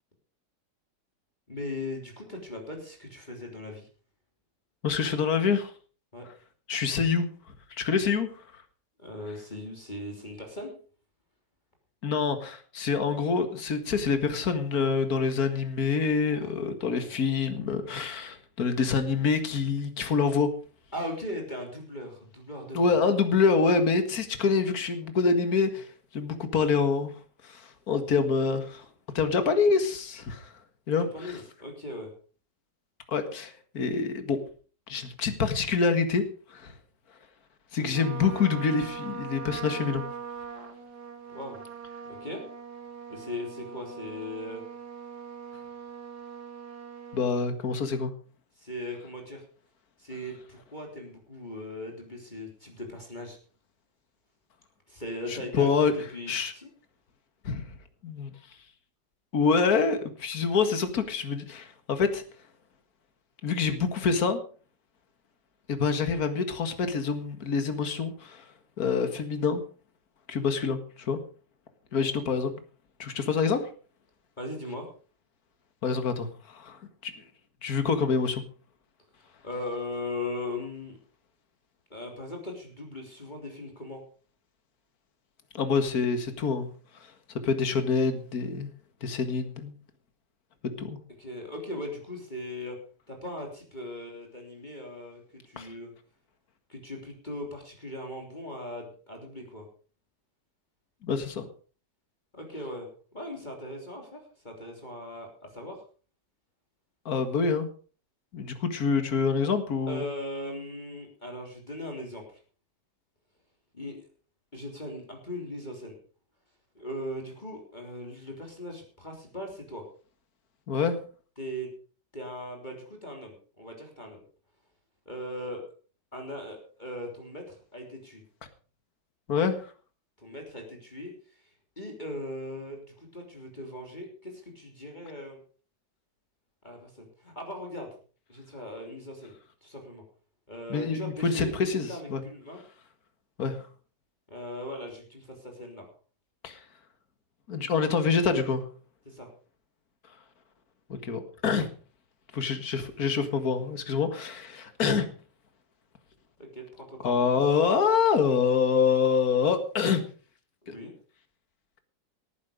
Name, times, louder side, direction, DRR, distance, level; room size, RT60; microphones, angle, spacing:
voice 1, 1.5-3.9 6.1-6.3 9.0-10.8 16.3-16.5 17.0-17.2 20.9-22.9 31.0-32.1 37.8-38.0 41.3-41.6 42.1-42.4 43.1-44.6 48.6-49.4 50.0-53.4 54.9-56.7 74.4-74.9 79.4-81.0 81.9-84.0 91.2-92.8 93.1-95.9 96.7-99.7 102.3-102.9 103.1-105.8 109.9-112.4 113.7-114.0 114.5-116.0 116.7-119.9 121.4-121.7 122.1-124.2 125.0-125.7 126.1-128.2 130.2-131.4 131.8-135.4 136.6-137.9 138.3-139.3 139.6-140.0 140.5-142.6 144.3-145.9 149.0-149.3 156.4-157.2 160.6-160.9, left 1 dB, 25° left, 1 dB, 3.4 m, -39 dB
voice 2, 4.8-5.7 6.7-7.3 7.7-8.3 8.5-8.6 12.0-20.5 22.7-25.9 26.1-27.1 27.4-28.9 29.1-30.5 30.9-31.4 33.1-34.4 34.9-36.7 37.7-40.0 47.1-48.1 55.3-55.9 56.3-56.5 57.4-57.7 58.0-58.3 59.3-62.2 63.4-64.4 65.7-68.5 68.8-69.6 70.3-71.2 71.9-72.5 73.0-73.7 75.8-77.1 77.6-78.4 85.5-86.7 87.4-88.7 89.0-89.7 90.8-91.0 95.6-95.7 101.0-101.5 107.1-107.7 108.3-110.0 120.7-121.0 129.3-129.6 140.7-142.2 143.4-143.6 146.4-146.6 147.5-148.6 150.9-151.7 152.3-155.1 157.0-160.0 160.7-160.8, left 5 dB, 60° left, 9 dB, 2.2 m, -26 dB
Trumpet, 37.9-47.3, right 6 dB, 70° right, 2.1 m, -41 dB
17.5 x 10.0 x 5.1 m, 0.39 s
omnidirectional pair, 1.9 m